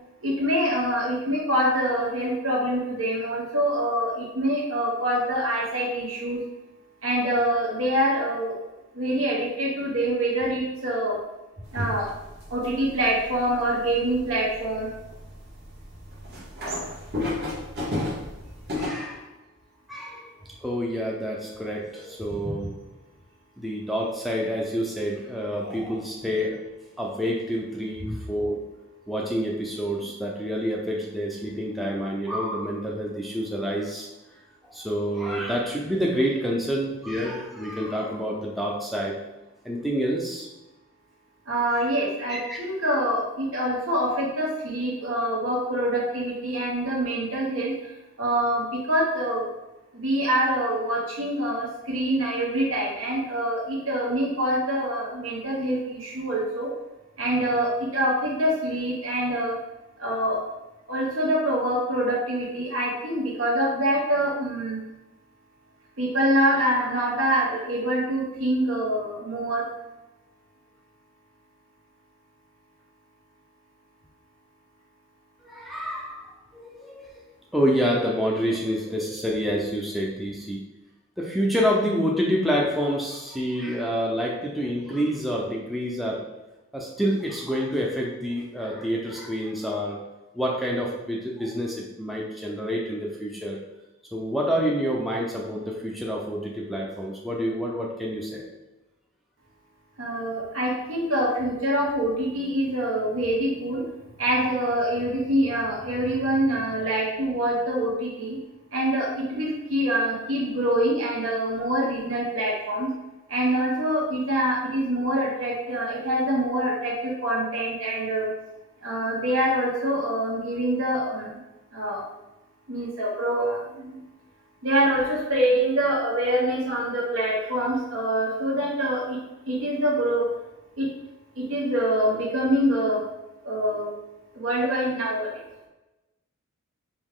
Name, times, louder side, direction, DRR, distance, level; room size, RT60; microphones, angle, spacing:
voice 1, 0.2-6.4 7.0-8.5 8.9-11.2 11.7-12.1 12.5-14.9 22.4-22.5 41.5-47.7 48.2-49.5 49.9-56.7 57.2-59.6 60.0-60.4 60.9-64.8 66.0-69.7 100.0-103.8 104.2-108.4 108.7-112.9 113.3-118.3 118.8-121.3 121.7-122.0 122.7-124.0 124.6-129.2 129.5-130.3 130.8-130.9 131.3-133.0 133.4-133.9 134.3-135.4, right 1 dB, 75° right, -4 dB, 1.4 m, -25 dB
sound 1, 11.6-18.9, left 1 dB, 50° right, 1.4 m, -34 dB
voice 2, 18.7-19.3 19.9-20.3 20.6-22.7 23.6-26.6 27.0-28.6 29.1-34.1 34.6-39.2 39.6-40.5 41.7-41.9 42.3-42.6 75.4-77.2 77.5-80.6 81.2-86.2 86.7-90.0 90.3-93.6 94.1-98.4, equal, ahead, -3 dB, 0.5 m, -28 dB
5.0 x 2.4 x 3.7 m, 1.0 s
head